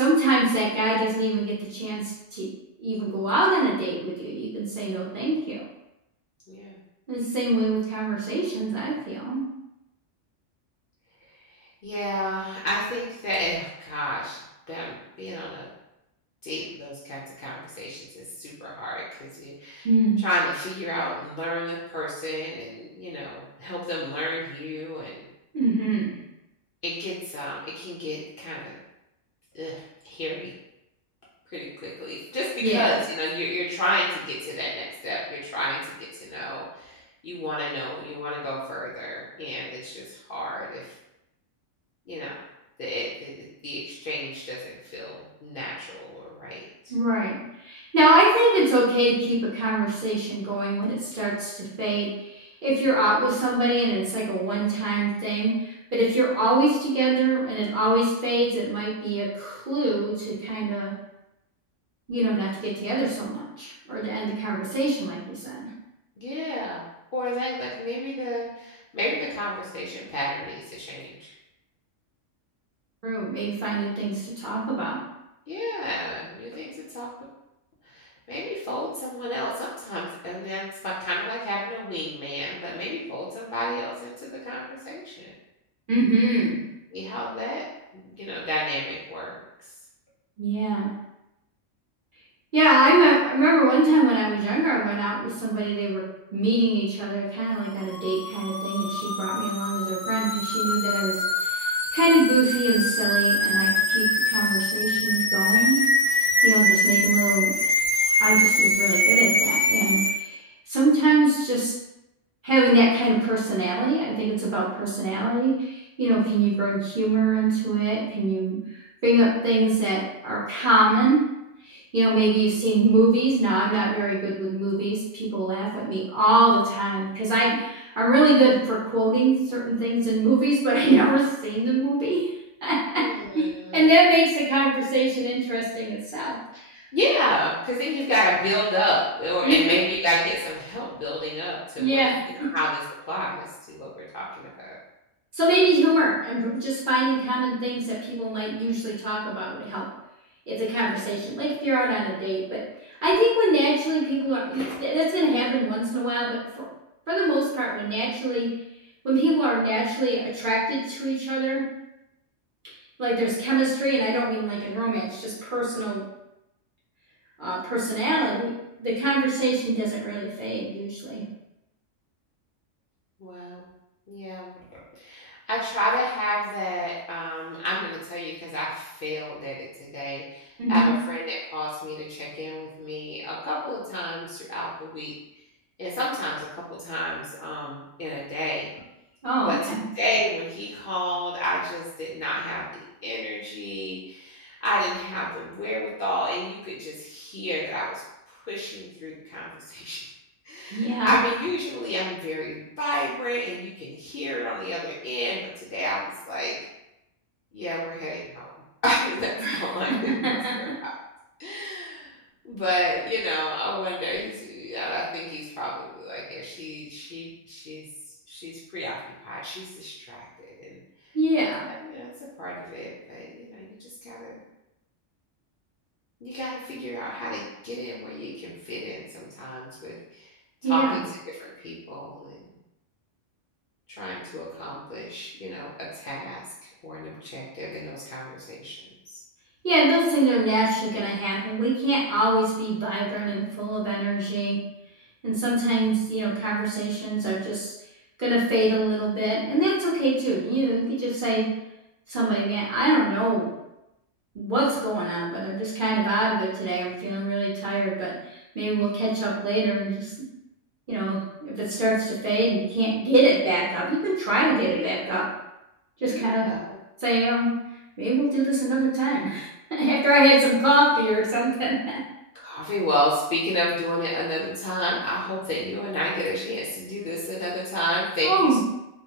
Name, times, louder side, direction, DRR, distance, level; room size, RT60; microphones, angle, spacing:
voice 1, 0.0-2.5 2.8-5.6 7.1-9.4 19.8-20.2 25.5-26.1 32.6-32.9 46.9-47.4 47.6-60.9 62.1-65.7 73.0-75.0 85.9-86.6 90.4-90.9 92.5-96.0 96.3-101.1 101.4-105.8 106.4-107.5 108.2-111.7 112.4-121.2 121.6-132.3 132.6-133.0 133.3-136.8 139.4-139.8 141.8-142.2 145.3-149.9 150.5-156.7 157.1-158.5 159.0-161.6 163.0-166.0 167.4-168.5 168.8-171.2 180.6-180.9 189.2-189.8 200.7-201.2 209.4-209.9 210.2-210.5 221.1-221.7 230.6-231.0 239.6-244.6 245.2-247.7 248.2-251.5 252.1-253.5 254.3-260.1 260.9-265.2 266.0-266.5 267.0-267.5 268.0-272.0 278.2-278.6, right 2 dB, 50° right, -7 dB, 0.7 m, -23 dB
voice 2, 11.8-14.4 14.7-15.7 16.4-19.9 20.2-25.2 26.8-28.8 29.5-30.5 31.5-35.8 36.2-40.9 42.1-42.4 42.8-46.6 46.8-46.9 66.2-66.9 67.1-71.3 75.5-77.1 77.9-85.3 86.9-87.6 88.2-89.4 122.4-122.5 133.0-133.9 136.9-142.8 143.1-144.7 150.9-151.0 154.5-154.8 173.2-173.7 174.1-185.1 185.8-188.7 189.4-192.7 193.0-198.0 198.3-200.1 200.5-206.6 207.5-208.5 208.8-209.9 210.2-210.9 211.4-212.1 212.4-217.8 218.3-220.2 220.6-220.8 221.7-222.1 222.4-224.4 226.2-230.3 230.6-232.3 234.0-236.4 236.8-238.8 239.1-239.2 264.6-265.3 266.0-266.8 272.4-278.6, equal, 60° left, -5 dB, 0.6 m, -30 dB
sound 1, 97.9-110.1, left 1 dB, 85° left, 1.0 m, -23 dB
2.2 x 2.0 x 2.7 m, 0.89 s
omnidirectional pair, 1.3 m